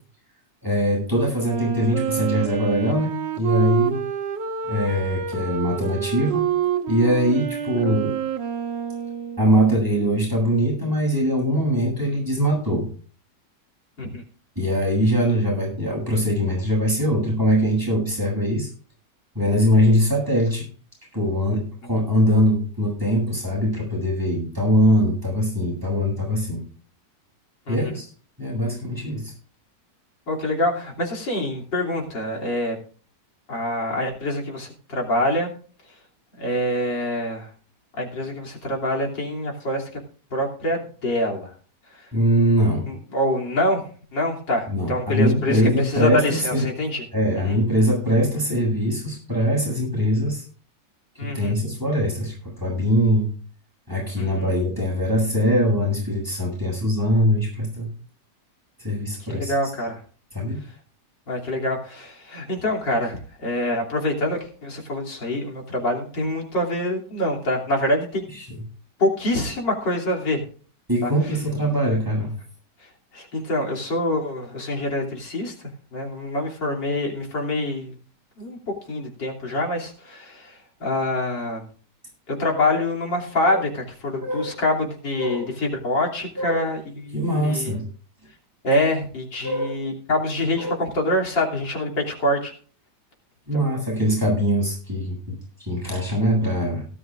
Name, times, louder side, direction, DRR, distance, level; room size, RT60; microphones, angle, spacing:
voice 1, 0.6-4.0 4.6-6.5 6.9-8.1 9.4-12.9 14.6-18.7 19.3-20.7 21.1-26.7 27.7-28.1 28.4-29.3 42.1-42.9 44.7-46.7 47.1-50.4 51.1-53.3 53.9-57.9 58.8-59.5 60.3-60.6 68.5-68.6 70.9-72.3 82.6-82.8 83.4-83.6 84.2-84.6 85.2-85.5 86.4-86.6 87.1-87.9 89.4-89.8 90.6-90.8 93.5-96.8, equal, 10° right, -3 dB, 7.8 m, -22 dB
Wind instrument woodwind instrument, 1.4-9.9, right 9 dB, 90° right, 1.6 m, -27 dB
voice 2, 30.3-32.8 33.5-35.5 36.4-37.5 37.9-40.0 40.3-41.5 41.9-42.1 42.9-47.1 47.3-47.6 51.2-51.5 54.2-54.5 59.3-60.0 61.3-68.3 69.0-70.4 71.0-71.1 72.8-78.0 78.4-78.6 78.9-81.6 82.3-87.7 88.6-92.5 93.5-93.8, left 1 dB, 85° left, -1 dB, 3.6 m, -25 dB
18.0 x 12.0 x 2.5 m, 0.41 s
omnidirectional pair, 1.9 m